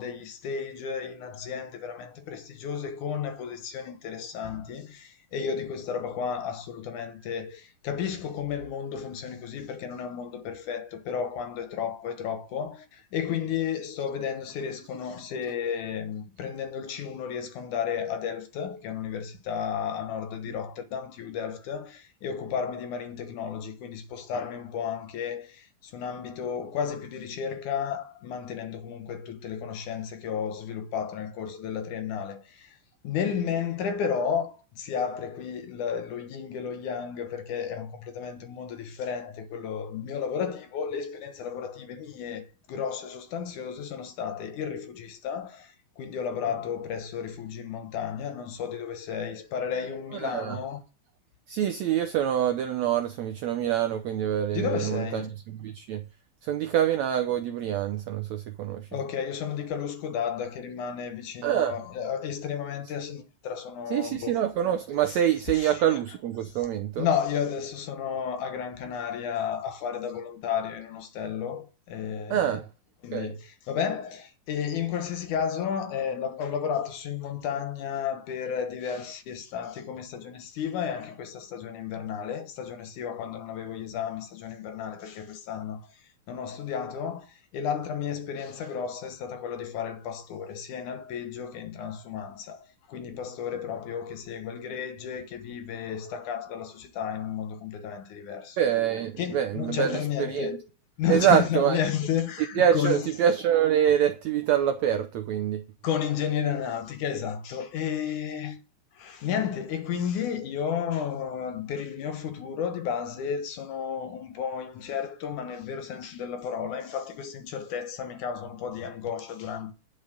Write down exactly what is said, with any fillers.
degli stage in aziende veramente prestigiose con posizioni interessanti, e io di questa roba qua assolutamente capisco come il mondo funzioni così, perché non è un mondo perfetto, però quando è troppo è troppo, e quindi sto vedendo se riescono, se prendendo il C uno riesco ad andare a Delft, che è un'università a nord di Rotterdam, T U Delft, e occuparmi di Marine Technology, quindi spostarmi un po' anche su un ambito quasi più di ricerca, mantenendo comunque tutte le conoscenze che ho sviluppato nel corso della triennale. Nel mentre però si apre qui lo yin e lo yang, perché è un completamente un mondo differente quello mio lavorativo. Le esperienze lavorative mie grosse e sostanziose sono state il rifugista, quindi ho lavorato presso rifugi in montagna. Non so di dove sei, sparerei un Milano. Sì, sì, io sono del nord, sono vicino a Milano, quindi le, Di dove le sei? montagne sono vicine. Sono di Cavenago, di Brianza, non so se conosci. Ok, io sono di Calusco d'Adda, che rimane vicino, Ah, eh, estremamente a sinistra, sono sì, sì, sì, boh. no, conosco. Ma sei, sei a Calusco in questo momento? No, io adesso sono a Gran Canaria a fare da volontario in un ostello, e Ah, quindi ok. vabbè. E in qualsiasi caso eh, la- ho lavorato su in montagna per diversi estati come stagione estiva e anche questa stagione invernale. Stagione estiva quando non avevo gli esami, stagione invernale perché quest'anno non ho studiato, e l'altra mia esperienza grossa è stata quella di fare il pastore, sia in alpeggio che in transumanza, quindi pastore proprio che segue il gregge, che vive staccato dalla società in un mondo completamente diverso, Beh, che beh, non una bella c'entra niente, esperienza. non Esatto, c'entra ma niente ti piacciono, con, ti piacciono le, le attività all'aperto, quindi. con ingegneria nautica, esatto. E niente, e quindi io per il mio futuro di base sono un po' incerto, ma nel vero senso della parola. Infatti questa incertezza mi causa un po' di angoscia durante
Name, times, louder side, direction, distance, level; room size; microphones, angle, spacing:
voice 1, 0.0-32.8 33.0-50.8 54.5-55.3 58.9-64.4 65.1-65.2 65.5-65.8 66.4-66.5 67.0-72.6 73.0-98.6 99.2-100.7 101.0-103.1 105.8-108.6 109.0-119.7, left 7 dB, 70° left, 2.4 m, -33 dB
voice 2, 50.1-50.6 51.5-56.0 56.4-58.9 61.4-61.8 63.9-67.1 72.3-72.6 73.1-73.3 98.6-100.6 101.1-101.8 102.6-105.6, right 10 dB, 90° right, 1.5 m, -25 dB
9.7 x 5.3 x 5.1 m
omnidirectional pair, 4.0 m